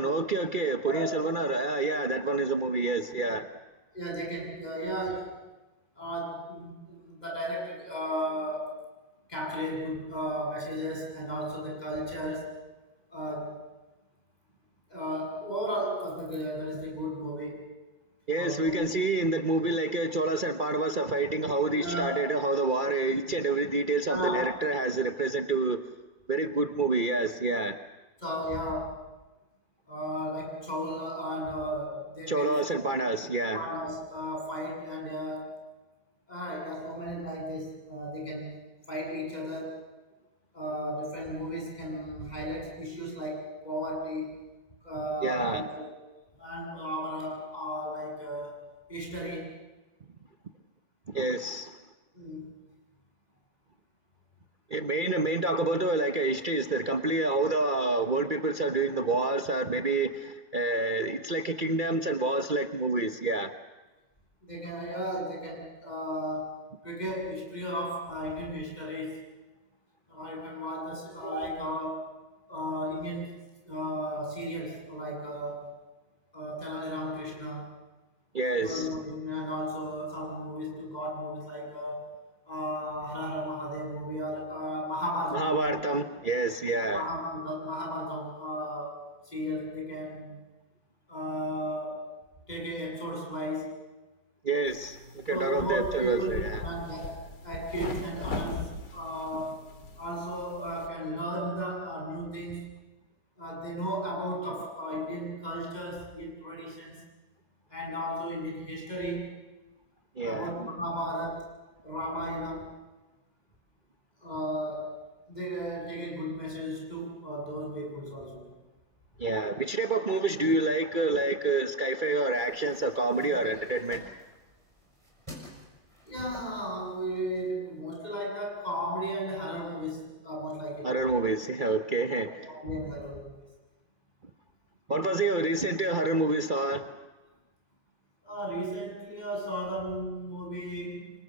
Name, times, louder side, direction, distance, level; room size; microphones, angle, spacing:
voice 1, 0.0-3.5 18.3-25.8 26.3-27.8 32.3-33.6 45.2-45.6 51.1-51.8 54.7-63.5 78.3-78.9 85.3-87.1 94.4-96.6 110.2-110.5 119.2-124.0 130.8-132.5 134.9-137.0, right 2 dB, 35° right, 0.8 m, -28 dB
voice 2, 3.9-5.3 6.0-8.8 9.3-12.5 13.1-13.6 14.9-17.7 18.4-18.8 21.7-22.3 24.0-24.4 28.2-28.9 29.9-32.8 33.5-35.5 36.3-38.5 38.9-39.8 40.5-44.4 44.8-45.9 46.3-49.6 52.1-52.5 64.4-66.6 66.8-69.2 70.1-72.0 72.5-73.3 73.7-75.7 76.3-77.7 78.6-82.1 82.5-85.8 86.9-88.9 89.3-90.4 91.1-92.0 92.5-93.7 95.3-96.3 96.6-99.6 100.0-102.7 103.4-107.0 107.7-109.2 110.2-111.4 111.8-112.7 114.2-114.9 115.3-118.4 126.1-130.9 132.2-133.4 138.2-141.1, equal, 20° left, 8.0 m, -35 dB
untitled bedsheets, 94.6-100.9, left 3 dB, 65° left, 2.7 m, -39 dB
sound 1, 122.4-127.5, equal, 15° right, 6.6 m, -50 dB
29.0 x 24.5 x 6.6 m
omnidirectional pair, 2.0 m